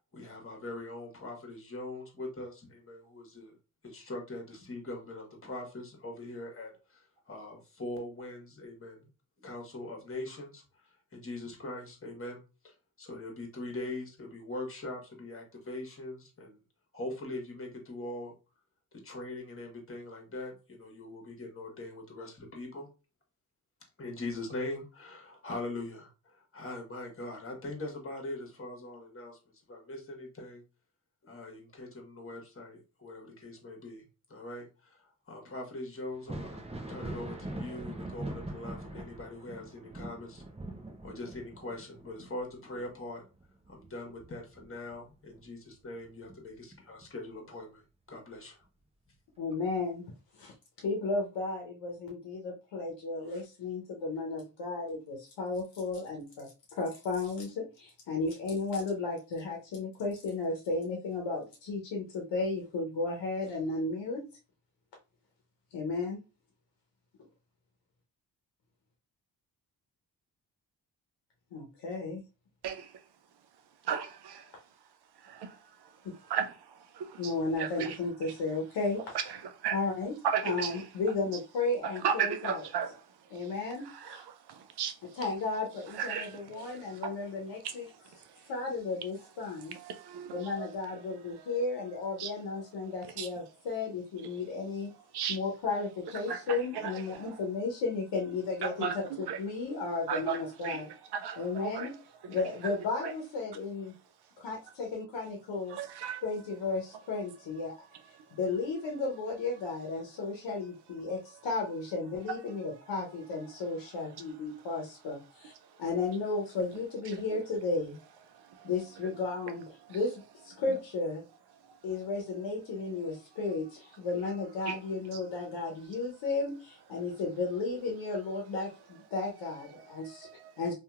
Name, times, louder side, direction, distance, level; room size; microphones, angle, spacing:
voice 1, 0.0-3.6 3.8-9.1 9.4-16.6 16.9-18.3 19.0-22.9 24.0-29.4 29.7-30.6 31.2-34.0 34.3-36.6 36.9-40.4 41.0-43.2 43.7-47.8 48.1-48.6, left 2 dB, 30° left, 1.3 m, -42 dB
Thunder, 36.1-45.4 45.8-47.0 48.6-48.7 49.5-49.6, right 1 dB, 15° right, 0.7 m, -43 dB
voice 2, 49.4-50.0 50.3-64.2 65.7-66.2 71.5-72.2 77.2-79.3 79.7-80.1 80.4-82.6 83.3-84.2 85.1-87.9 88.5-89.8 90.3-94.9 95.3-98.9 99.2-100.9 101.4-101.9 102.3-103.9 104.4-105.8 106.2-107.7 108.0-115.5 115.8-118.0 118.6-121.2 121.8-130.3 130.6-130.7, left 3 dB, 70° left, 0.9 m, -34 dB
voice 3, 73.8-74.5 75.2-75.6 76.3-77.3 77.6-78.0 79.4-79.8 80.2-80.8 81.8-82.9 83.9-84.9 86.0-86.8 89.8-90.7 92.2-92.3 93.2-93.3 95.1-95.4 96.2-97.3 98.6-99.0 99.3-99.4 100.1-100.8 101.1-101.9 102.6-102.7 103.0-103.1 105.7-106.2 112.3-112.4 117.2-117.4 118.6-118.7 124.6-124.8 130.0-130.5, right 8 dB, 65° right, 0.6 m, -35 dB
2.8 x 2.5 x 2.4 m
supercardioid pair, 45°, 44 cm